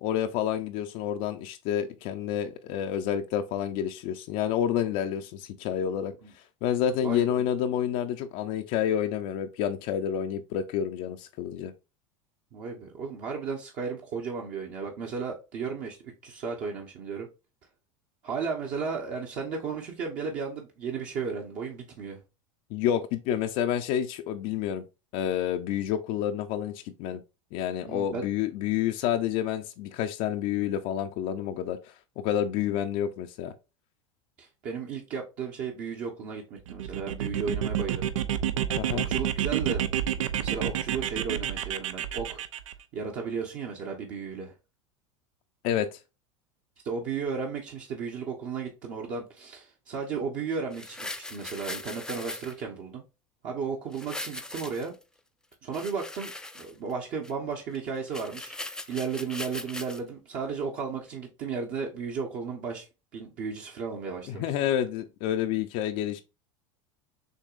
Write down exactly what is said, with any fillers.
Oraya falan gidiyorsun. Oradan işte kendi e, özellikler falan geliştiriyorsun. Yani oradan ilerliyorsunuz hikaye olarak. Ben zaten yeni Aynen. oynadığım oyunlarda çok ana hikayeyi oynamıyorum. Hep yan hikayeleri oynayıp bırakıyorum canım sıkılınca. Vay be. Oğlum harbiden Skyrim kocaman bir oyun ya. Bak mesela diyorum ya işte üç yüz saat oynamışım diyorum. Hala mesela yani seninle konuşurken bile bir anda yeni bir şey öğrendim. Oyun bitmiyor. Yok, bitmiyor. Mesela ben şey hiç o- bilmiyorum. Ee, büyücü okullarına falan hiç gitmedim. Yani Oğlum o ben büyü, büyüyü sadece ben birkaç tane büyüyle falan kullandım o kadar. O kadar büyü bende yok mesela. benim ilk yaptığım şey büyücü okuluna gitmekti mesela. Ben büyücü oynamaya bayılırım. Aha. Okçuluk güzel de mesela okçuluğu şeyle oynamayı seviyorum ben. Ok yaratabiliyorsun ya mesela bir büyüyle. Evet. İşte o büyüyü öğrenmek için işte büyücülük okuluna gittim. Oradan sadece o büyüyü öğrenmek için gitmiştim mesela. İnternetten araştırırken buldum. Abi o oku bulmak için gittim oraya. Sonra bir baktım başka bambaşka bir hikayesi varmış. İlerledim ilerledim ilerledim. Sadece ok almak için gittiğim yerde büyücü okulunun baş büyücüsü falan olmaya başlamıştım. Evet, öyle bir hikaye geliş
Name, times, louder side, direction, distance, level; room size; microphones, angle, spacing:
voice 1, 0.0-6.1 6.6-11.7 22.7-24.8 25.1-27.2 27.5-31.9 32.2-33.5 38.7-39.0 45.6-46.0 64.3-66.2, left 10 dB, 55° left, 0.5 m, -29 dB
voice 2, 7.0-7.4 12.5-16.0 16.2-17.3 18.2-22.2 27.9-28.3 34.4-38.1 38.9-39.8 40.4-42.4 42.9-44.5 46.8-53.0 53.4-54.9 55.6-62.9 63.1-64.4, right 5 dB, 50° right, 1.0 m, -34 dB
sound 1, 36.7-42.7, right 10 dB, 90° right, 0.4 m, -29 dB
sound 2, 50.7-52.6 53.9-55.0 55.5-56.9 57.2-57.3 57.7-57.8 58.1-60.0 60.5-60.6, left 2 dB, 5° left, 0.4 m, -39 dB
6.4 x 2.9 x 2.5 m
hypercardioid pair, 95°, 16 cm